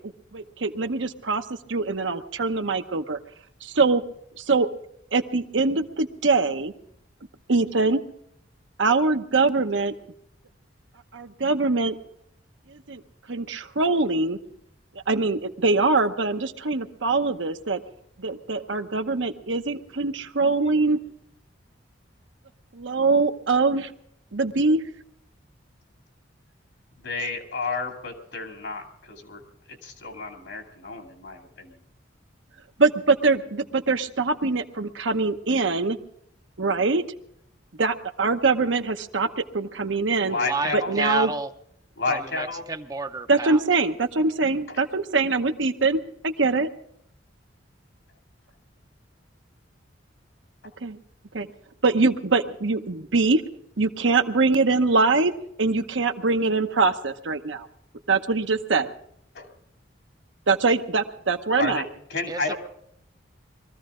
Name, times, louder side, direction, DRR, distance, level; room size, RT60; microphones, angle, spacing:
voice 1, 0.3-1.4 1.7-3.2 3.6-4.0 4.4-4.7 5.1-6.7 7.5-8.0 8.8-9.9 11.1-11.9 12.9-13.0 13.3-14.4 15.1-17.8 18.2-21.0 22.7-23.9 24.3-24.8 32.8-36.0 36.6-37.0 37.8-39.3 39.5-40.4 40.7-41.3 43.3-46.7 50.8-51.0 51.3-51.5 51.8-53.4 53.8-55.3 55.6-57.7 58.1-58.9 60.5-61.8, right 3 dB, 75° right, 7 dB, 1.0 m, -23 dB
voice 2, 27.0-29.4 29.8-31.8 40.3-40.9 42.0-42.6 44.7-44.8 61.6-61.8 62.1-62.5, left 3 dB, 70° left, 4 dB, 2.7 m, -31 dB
voice 3, 40.3-41.5 42.1-43.6 62.3-62.5, right 3 dB, 20° right, 8 dB, 0.6 m, -30 dB
22.0 x 14.5 x 3.8 m, 0.71 s
head